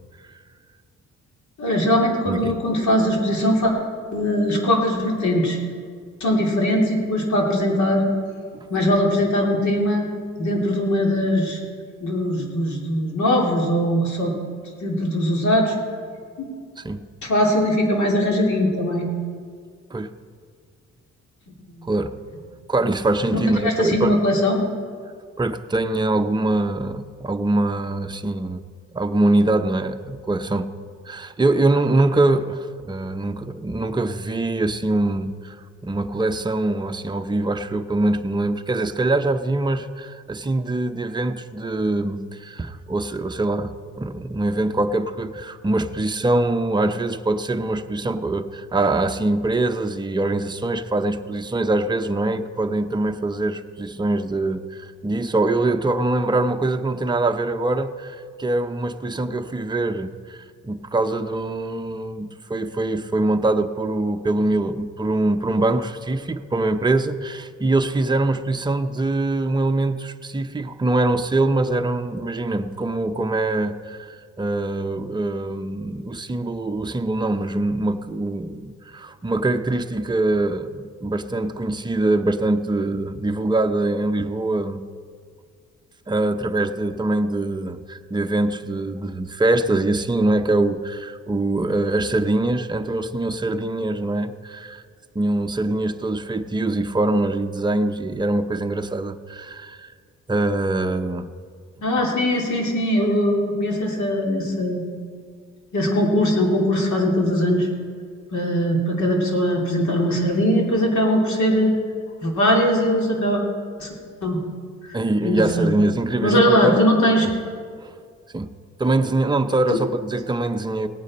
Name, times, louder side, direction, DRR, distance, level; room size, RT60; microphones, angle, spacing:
voice 1, 1.6-3.7 4.1-5.6 6.2-8.1 8.7-10.0 10.4-11.6 12.0-14.3 14.8-15.7 16.4-16.5 17.2-19.1 21.7-21.8 23.3-24.6 101.8-104.8 105.7-107.7 108.3-111.7 112.2-113.4 113.8-113.9 114.2-114.4 114.8-115.7 116.2-117.3 119.7-119.8, equal, 70° left, 0 dB, 2.8 m, -20 dB
voice 2, 2.3-2.6 8.5-8.7 16.8-17.0 19.9-20.1 21.8-22.2 22.7-24.3 25.4-28.6 28.9-30.7 31.1-35.6 35.8-60.4 60.6-84.8 86.1-94.8 95.1-99.9 100.3-101.3 114.9-116.8 118.3-118.5 118.8-120.9, right 2 dB, 15° right, 6 dB, 0.6 m, -23 dB
18.0 x 9.2 x 4.2 m, 2.1 s
cardioid pair, 90°, 30 cm